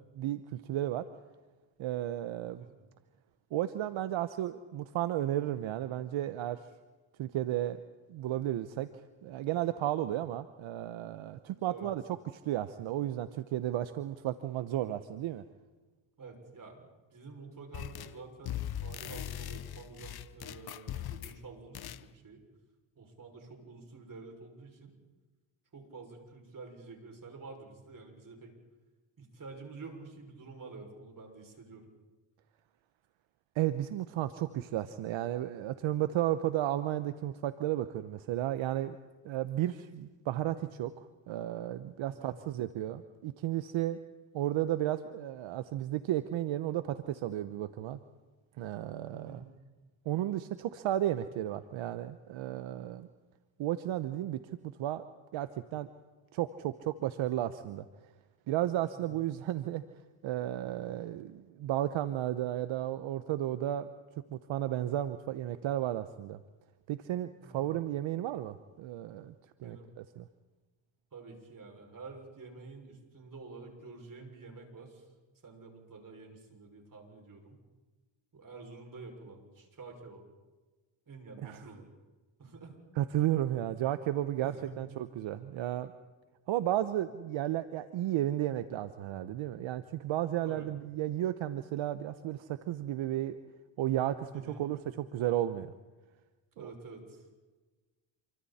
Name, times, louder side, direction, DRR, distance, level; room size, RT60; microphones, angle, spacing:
voice 1, 0.2-1.0 1.8-2.6 3.5-6.6 7.2-7.8 8.1-8.9 9.2-12.0 12.4-15.4 33.5-39.0 39.2-44.0 44.3-48.0 48.6-49.4 50.1-53.1 53.6-54.4 54.8-55.0 55.3-55.9 56.3-57.8 58.5-59.8 60.2-63.9 64.3-66.4 66.9-69.3 69.6-69.8 70.2-70.3 81.4-81.6 83.0-85.9 86.5-93.4 93.8-94.3 94.6-95.7 96.6-96.7, right 13 dB, 75° right, 11 dB, 1.0 m, -33 dB
voice 2, 16.2-22.4 23.0-24.9 25.7-28.5 29.2-31.9 42.0-42.4 49.1-49.5 58.9-59.1 67.4-67.7 69.6-69.9 71.1-75.1 75.4-77.6 78.3-80.2 81.1-81.9 82.4-82.8 84.4-85.1 90.4-90.7 94.3-94.6 96.6-97.3, right 4 dB, 45° right, 2 dB, 6.3 m, -49 dB
sound 1, 17.7-18.2 18.4-21.4 21.7-22.0, left 11 dB, 50° left, 0.9 m, -40 dB
28.5 x 24.0 x 4.3 m, 1.2 s
cardioid pair, 75°, 47 cm